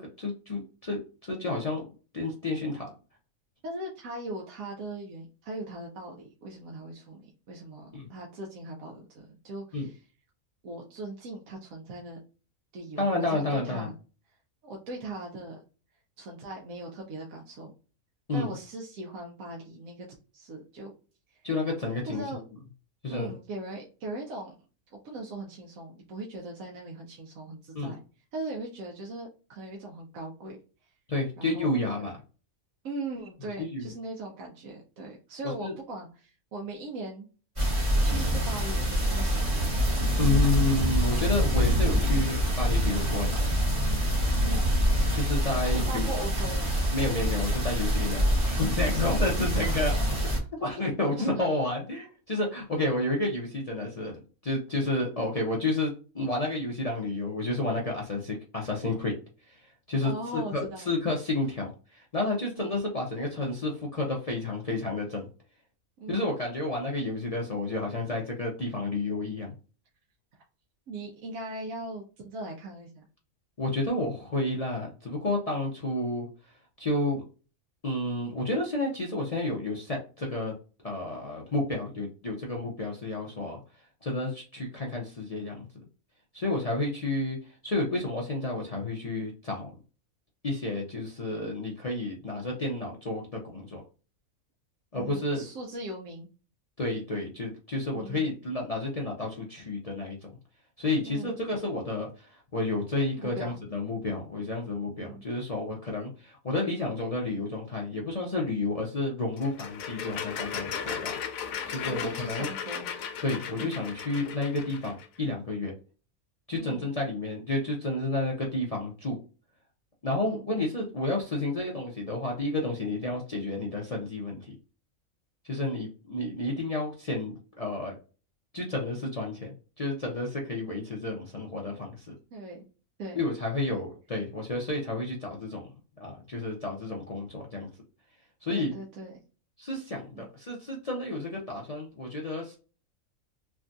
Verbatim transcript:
这就这这就好像电电讯塔。但是他有他的原，他有他的道理，为什么他会出名？为什么嗯他至今还保留着？就嗯，我尊敬他存在的理由，可是当然当然我对他，当然当然，我对他的存在没有特别的感受，但我嗯，是喜欢巴黎那个城市，就就那个整个景象，就是嗯，就是给人给人一种，我不能说很轻松，你不会觉得在那里很轻松很自在，嗯，但是你会觉得就是可能有一种很高贵，对，就优然后雅吧，嗯，对，就就有。是那种感觉，对，所以我是我不管，我每一年去一次巴黎，我都是会喜欢的。嗯，我觉得我也是有去巴黎旅游过的，嗯，就是在有你到过欧洲吗？没有没有没有，我是在纽西兰，两个这是这个巴黎有说完，就是 OK，我有一个游戏真的是就就是 OK，我就是玩那个游戏当旅游，我就是玩那个 Assassin Assassin Creed，就是刺哦，我知客刺道，客信条，然后他就真的是把整个城市复刻的非常非常的真，就是我嗯，感觉玩那个游戏的时候，我就好像在这个地方旅游一样。你应该要真正来看一下。我觉得我会啦，只不过当初就，嗯，我觉得现在其实我现在有有 set 这个呃目标，有有这个目标是要说真的去去看看世界这样子，所以我才会去，所以为什么现在我才会去找一些就是你可以拿着电脑做的工作，而不嗯，是数字游民。对对，就就是我可嗯以拿拿着电脑到处去的那一种，所以其实嗯，这个是我的，我有这一目标。个这样子的目标，我有这样子的目标，嗯就是说我可能我的理想中的旅游状态也不算是旅游，而是融入当地，就好像刚才我说的，就是我可能，生活。对，我就想去那一个地方一两个月，就真正在里面，就就真正在那个地方住。然后嗯问题是，我要实行这些东西的话，第一个东西你一定要解决你的生计问题。就是你你你一定要先呃，就真的是赚钱，就是真的是可以维持这种生活的方式，对对，所以我才会有，对，我觉得所以才会去找这种啊、就是找这种工作这样子，所对对以对。是想的，是是真的有这个打算，我觉得是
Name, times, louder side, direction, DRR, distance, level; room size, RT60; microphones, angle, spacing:
voice 1, 0.2-1.8 2.1-2.9 7.9-8.1 9.7-9.9 13.0-13.9 18.3-18.5 21.4-22.4 23.0-23.3 27.7-27.9 31.1-32.2 33.6-33.9 35.6-35.7 40.2-43.4 45.1-46.1 46.9-49.9 50.6-54.2 54.4-59.1 59.5-65.3 66.1-69.5 73.6-76.3 76.8-77.2 77.8-80.5 80.8-83.6 84.0-85.8 86.3-87.4 87.6-89.7 90.4-93.8 94.9-95.4 96.8-100.4 100.8-111.1 111.4-112.5 113.2-115.7 116.5-119.2 120.0-124.6 125.4-127.9 128.5-132.1 133.1-135.7 136.0-137.7 138.4-138.7 139.6-142.6, left 2 dB, 50° left, -2 dB, 0.4 m, -31 dB
voice 2, 3.6-10.0 10.6-12.2 12.7-13.9 14.6-15.6 16.2-17.7 18.3-20.1 20.3-20.9 21.3-21.5 22.1-22.4 23.1-24.5 24.9-28.0 28.3-30.6 31.4-32.0 32.8-37.3 38.0-39.7 44.4-44.7 45.7-46.7 49.5-50.1 51.1-51.3 60.0-60.9 62.6-62.8 66.0-66.3 70.9-73.1 94.9-96.3 97.9-98.3 101.1-101.3 103.2-103.6 104.9-105.2 111.9-112.9 113.6-113.8 116.6-116.9 120.2-120.4 132.3-132.6 133.0-133.2 133.7-133.8 138.5-139.1 140.1-140.3, right 2 dB, 70° right, -1 dB, 1.1 m, -39 dB
sound 1, 37.6-50.4, equal, 25° right, 1.0 m, -25 dB
sound 2, 109.4-115.1, left 8 dB, 75° left, 1.0 m, -36 dB
3.4 x 2.3 x 2.6 m, 0.35 s
omnidirectional pair, 1.5 m